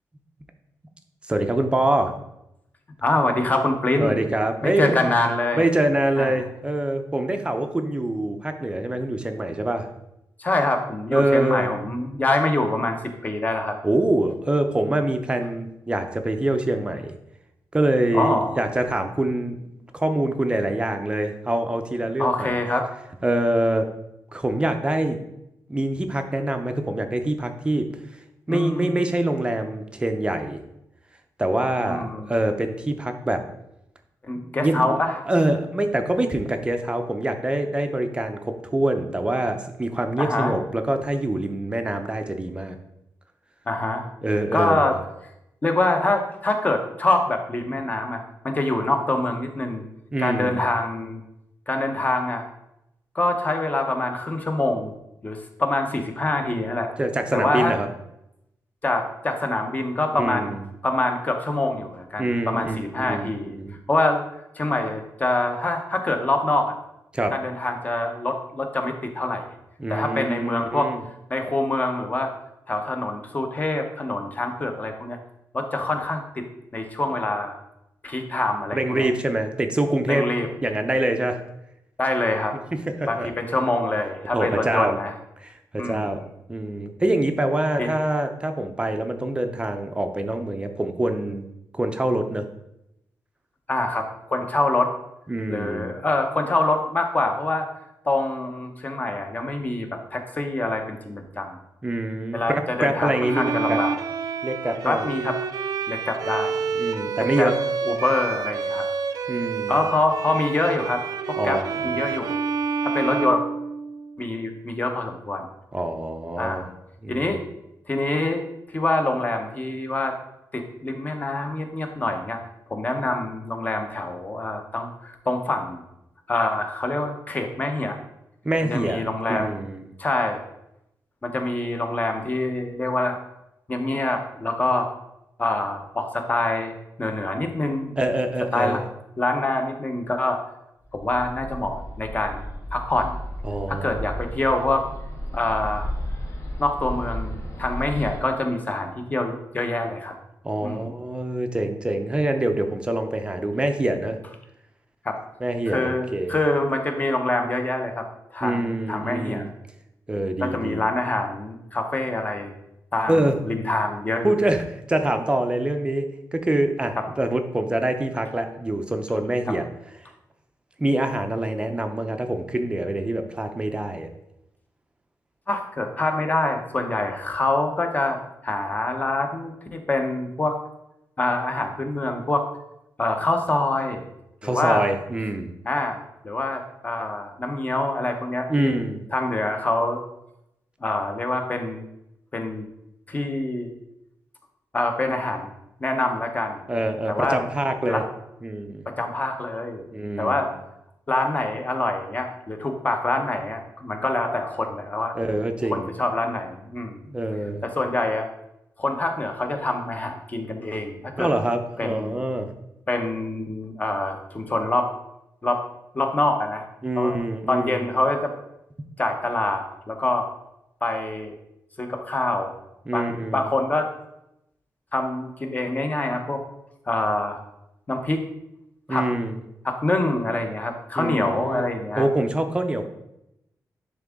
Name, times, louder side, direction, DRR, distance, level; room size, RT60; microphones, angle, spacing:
voice 1, 1.3-2.1 4.0-5.0 5.5-9.9 11.1-11.7 13.8-17.1 17.7-19.6 19.9-22.5 23.2-23.9 24.3-25.2 25.7-27.9 28.5-30.6 31.4-33.4 34.3-35.0 35.3-42.8 44.2-44.9 50.1-50.6 57.0-57.9 60.2-60.6 62.2-63.8 67.1-67.4 69.8-71.0 78.7-81.4 82.7-83.3 84.3-85.0 85.4-86.2 86.5-91.4 91.7-92.5 95.3-95.9 101.8-103.8 104.4-105.1 106.8-107.6 109.3-109.8 111.4-112.0 115.7-116.7 117.0-117.4 128.4-129.0 129.3-129.8 138.0-138.8 143.4-144.0 150.4-154.2 155.4-156.3 158.4-159.5 160.1-160.8 163.1-163.4 164.2-169.7 170.8-174.1 184.4-185.5 188.5-189.0 196.7-198.0 198.4-198.8 199.9-200.5 205.2-205.9 207.1-207.6 211.2-212.5 216.8-217.9 222.9-223.5 228.9-229.4 231.0-231.7 232.0-232.9, right 1 dB, 15° right, 6 dB, 0.6 m, -25 dB
voice 2, 3.0-4.2 4.6-5.7 6.2-6.4 10.4-13.0 13.2-13.8 18.1-18.6 22.2-22.9 28.5-29.0 31.8-32.3 34.2-35.2 40.2-40.5 43.7-44.0 44.5-45.0 45.6-49.8 50.2-51.2 51.7-52.4 53.1-54.9 55.2-56.9 57.3-57.7 58.8-60.5 60.8-63.5 63.9-64.2 64.6-66.7 67.3-69.5 69.9-70.9 71.3-72.3 72.7-75.2 75.5-76.4 76.7-77.6 78.0-79.1 80.1-80.5 82.0-82.6 83.1-85.1 85.8-86.1 87.8-87.9 93.7-94.9 95.5-97.7 98.0-101.6 102.3-103.9 104.8-105.4 105.9-106.6 107.4-107.5 107.9-108.9 109.7-111.0 111.3-112.4 112.8-113.4 114.2-115.5 116.4-116.7 117.1-117.4 117.9-118.4 118.7-120.1 120.5-122.4 122.7-125.8 126.3-128.0 128.6-129.5 130.0-130.4 131.2-133.2 133.7-134.9 135.4-137.9 138.5-138.8 139.2-140.4 140.9-143.1 143.7-144.8 145.3-145.9 146.6-150.1 150.6-150.9 155.0-155.2 155.7-158.0 158.3-159.5 160.4-162.5 162.9-164.4 167.0-167.1 175.5-180.6 181.2-182.4 183.0-184.0 184.4-184.8 185.7-188.8 189.1-190.0 190.8-191.8 192.3-192.7 193.1-193.7 194.7-195.5 195.8-196.7 197.1-197.4 197.9-198.1 198.9-199.8 200.2-200.5 201.1-205.1 205.7-207.1 207.6-208.3 208.8-211.3 211.8-212.2 212.9-214.9 215.4-215.6 215.9-216.6 217.0-217.1 217.5-218.4 219.0-220.3 220.8-221.3 221.8-222.6 222.9-223.9 224.9-226.4 226.9-227.4 227.9-228.2 228.9-229.1 229.6-232.1, left 2 dB, 25° left, 5 dB, 0.9 m, -25 dB
Bowed string instrument, 103.2-114.2, right 5 dB, 70° right, 0.5 m, -28 dB
Bird, 140.9-148.2, equal, 45° left, 1.1 m, -33 dB
10.5 x 3.6 x 3.6 m, 0.84 s
wide cardioid pair, 150°, 7 cm